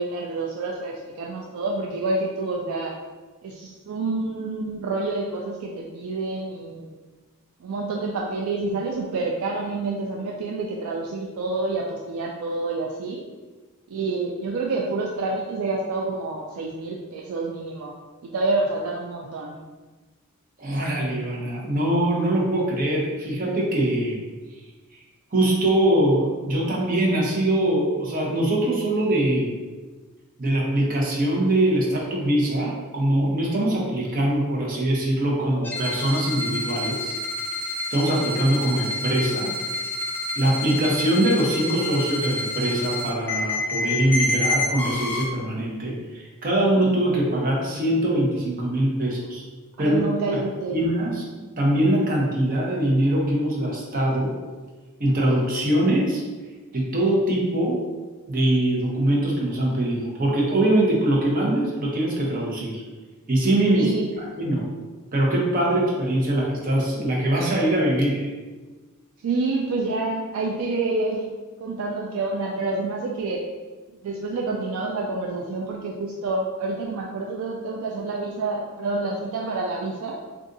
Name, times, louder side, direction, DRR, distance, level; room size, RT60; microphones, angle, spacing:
voice 1, 0.0-2.9 3.4-6.9 7.6-13.2 13.9-17.9 18.2-19.6 49.8-50.8 63.7-64.1 69.2-71.3 71.6-73.4 74.0-80.2, right 3 dB, 65° right, 0 dB, 0.3 m, -28 dB
voice 2, 20.6-24.2 25.3-29.5 30.4-37.2 37.9-39.5 40.4-49.4 49.8-50.0 50.3-50.4 50.7-51.2 51.6-54.3 55.0-56.2 56.7-57.8 58.3-62.8 63.3-64.7 65.1-68.3, right 1 dB, 40° right, -3 dB, 0.7 m, -22 dB
sound 1, 35.6-45.2, left 2 dB, 10° left, 0.4 m, -28 dB
3.6 x 2.4 x 2.6 m, 1.3 s
head